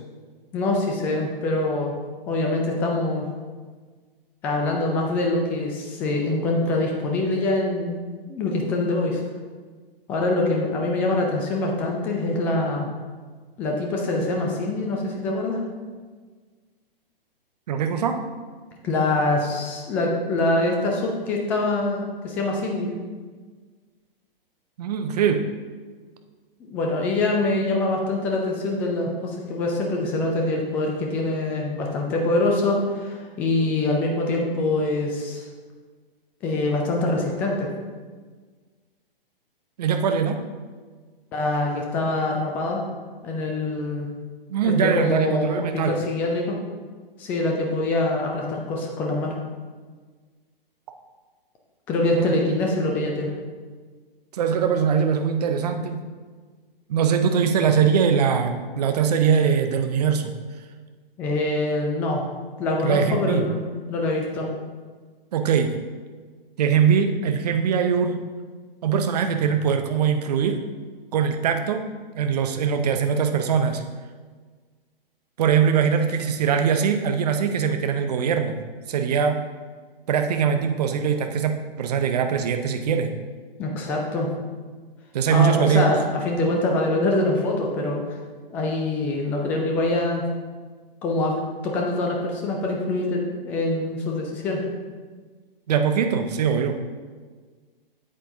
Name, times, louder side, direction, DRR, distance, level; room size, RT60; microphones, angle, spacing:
voice 1, 0.5-2.0 2.3-3.3 4.4-8.0 8.3-9.2 10.1-12.9 13.6-15.6 18.8-22.9 26.6-35.4 36.4-37.7 41.3-42.8 43.2-44.1 44.6-46.6 47.2-49.4 51.9-53.3 61.2-62.3 62.6-64.5 83.6-84.3 85.3-88.2 88.5-90.2 91.0-94.6, left 2 dB, 5° left, 0 dB, 0.3 m, -24 dB
voice 2, 17.7-18.2 24.8-25.4 39.8-40.4 44.5-45.9 52.2-52.3 54.3-56.0 56.9-60.3 62.8-63.5 65.3-65.7 66.6-68.2 68.8-70.6 71.1-71.8 72.1-73.8 75.4-78.6 78.9-79.4 80.1-83.1 85.1-85.8 95.7-96.8, right 7 dB, 45° right, 6 dB, 0.7 m, -22 dB
8.4 x 7.7 x 2.6 m, 1.5 s
figure-of-eight pair, 115°, 29 cm